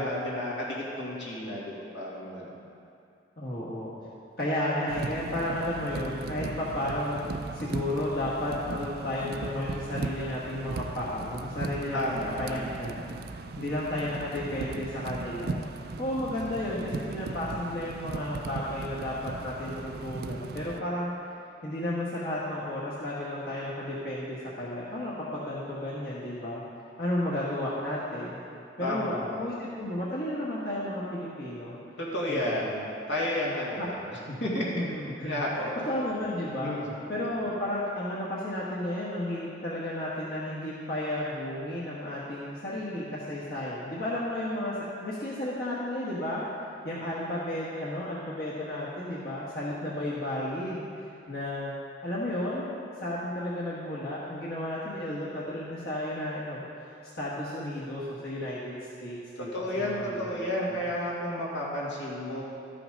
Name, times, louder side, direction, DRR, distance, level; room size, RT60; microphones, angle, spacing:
voice 1, 0.0-2.5 11.9-12.6 28.8-29.5 32.0-34.9 35.2-35.7 36.6-36.8 59.4-62.4, left 1 dB, 75° left, -6 dB, 2.4 m, -32 dB
voice 2, 3.4-3.9 4.4-7.2 7.5-13.1 13.6-15.6 16.0-21.1 21.6-26.6 27.0-28.4 28.8-31.8 32.3-32.6 33.8-33.9 34.7-35.4 35.8-36.7 37.1-44.7 45.0-46.4 46.8-50.9 51.3-51.7 52.0-52.7 53.0-56.9 57.2-60.3 60.6-60.8, left 1 dB, 55° left, -8 dB, 1.3 m, -33 dB
sound 1, 4.9-20.8, right 3 dB, 55° right, 0.4 m, -38 dB
13.0 x 5.9 x 5.2 m, 2.6 s
head